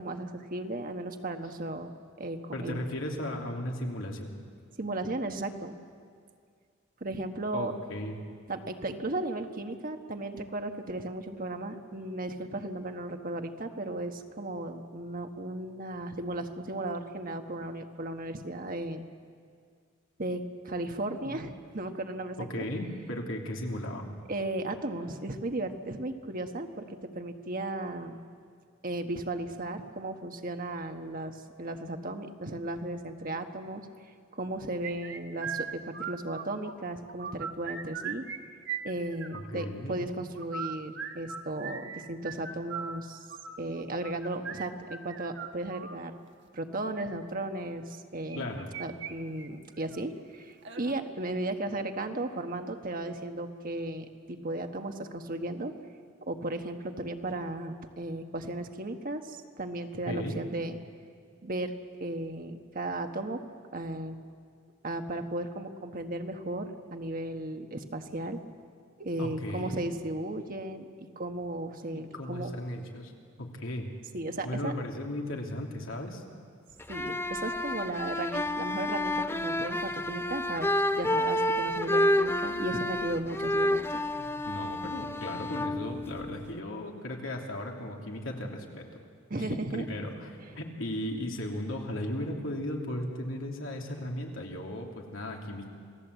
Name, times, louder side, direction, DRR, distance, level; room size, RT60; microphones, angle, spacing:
voice 1, 0.0-1.9 2.2-2.8 4.8-5.7 7.0-7.7 8.5-19.0 20.2-22.7 24.3-28.1 28.8-33.9 34.3-38.2 38.8-43.3 43.6-46.2 46.5-48.5 48.8-55.7 56.2-60.8 61.4-61.7 62.0-63.4 63.7-64.2 64.8-68.4 69.0-72.5 74.1-74.7 76.9-84.0 89.3-89.8, right 2 dB, 45° right, 6 dB, 1.4 m, -35 dB
voice 2, 2.5-4.3 7.5-8.2 21.2-21.4 22.4-24.1 39.3-40.1 48.3-48.7 60.1-60.4 69.2-69.8 71.9-73.1 73.4-73.9 74.4-76.2 82.7-82.8 83.1-83.4 84.2-88.9 89.3-95.7, left 1 dB, 80° left, 0 dB, 3.1 m, -36 dB
Anja whistle, 34.8-36.7 37.1-38.4 38.6-39.7 40.3-46.0 46.7-47.0 48.3-49.1 49.4-49.5 49.9-50.0 50.6-51.0, right 7 dB, 65° right, 1.3 m, -39 dB
sound 1, 76.8-86.6, left 1 dB, 10° left, 0.6 m, -30 dB
28.0 x 17.0 x 8.2 m, 2.1 s
head